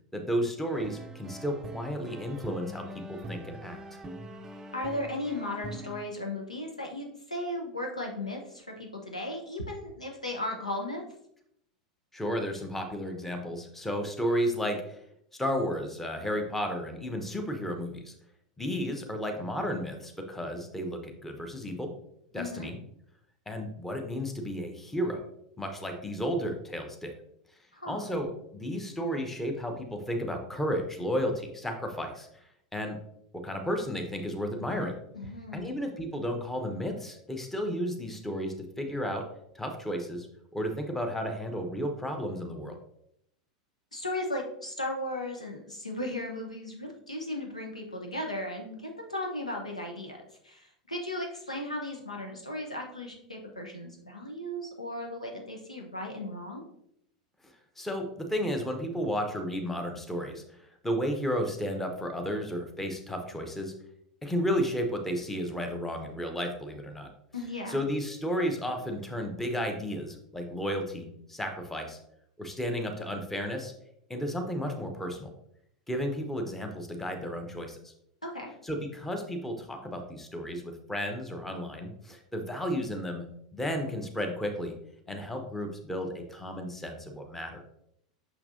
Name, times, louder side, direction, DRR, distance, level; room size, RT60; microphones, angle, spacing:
voice 1, 0.1-2.8 3.1-3.8 12.1-15.0 15.4-18.1 18.6-21.9 22.3-22.8 23.5-25.2 25.6-27.1 27.8-32.4 32.7-33.0 33.4-35.0 35.5-39.2 39.6-40.3 40.5-42.8 57.8-63.7 64.2-67.1 67.7-72.0 72.4-73.7 74.1-75.3 75.9-77.9 78.6-83.2 83.5-84.7 85.1-87.6, equal, 5° left, 4 dB, 0.9 m, -33 dB
sound 1, 0.7-6.0, right 1 dB, 15° right, 0.6 m, -43 dB
voice 2, 4.7-11.0 22.3-22.7 27.7-28.0 35.1-35.7 43.9-56.6 67.3-67.8 78.2-78.5, left 1 dB, 85° left, 1 dB, 1.0 m, -36 dB
6.1 x 5.8 x 2.7 m, 0.75 s
figure-of-eight pair, 85°, 4 cm